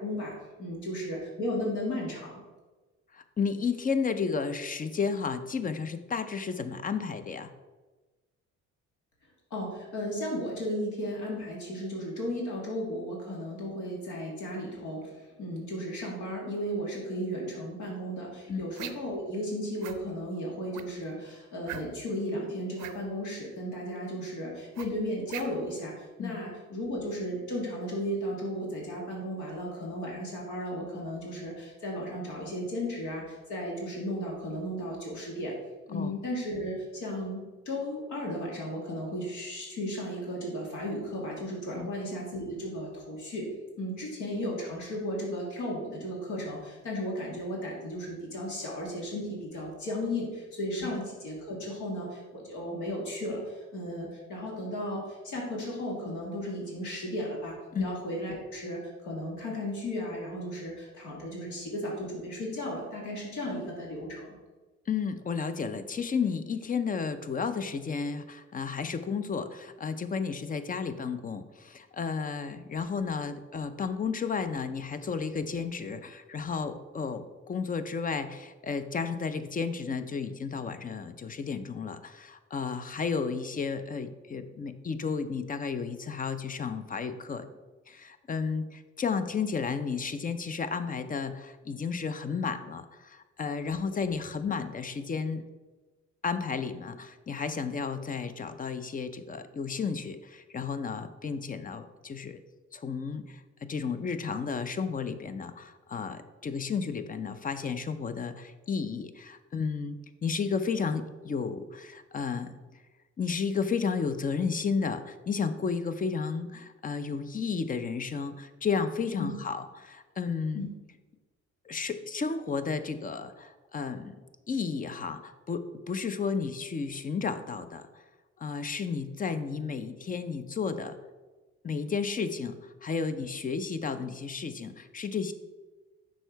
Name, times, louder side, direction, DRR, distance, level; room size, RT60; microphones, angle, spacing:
voice 1, 0.0-2.4 9.5-15.1 15.4-35.5 35.9-43.5 43.8-64.3 119.2-119.3 120.5-120.7, equal, 75° left, -2 dB, 1.9 m, -35 dB
voice 2, 3.1-7.5 18.5-18.6 26.2-26.4 35.9-36.1 41.7-41.9 50.8-50.9 57.7-57.9 64.9-87.5 87.9-95.4 96.2-102.4 102.7-112.5 113.2-120.7 121.7-124.1 124.5-127.9 128.4-130.9 131.6-135.3, left 5 dB, 30° left, 11 dB, 0.5 m, -32 dB
sound 1, 18.7-19.2 19.8-20.0 20.7-21.0 21.6-22.1 22.7-23.0 24.7-25.7, right 12 dB, 90° right, 0.6 m, -41 dB
6.4 x 4.6 x 4.6 m, 1.3 s
cardioid pair, 90°, 30 cm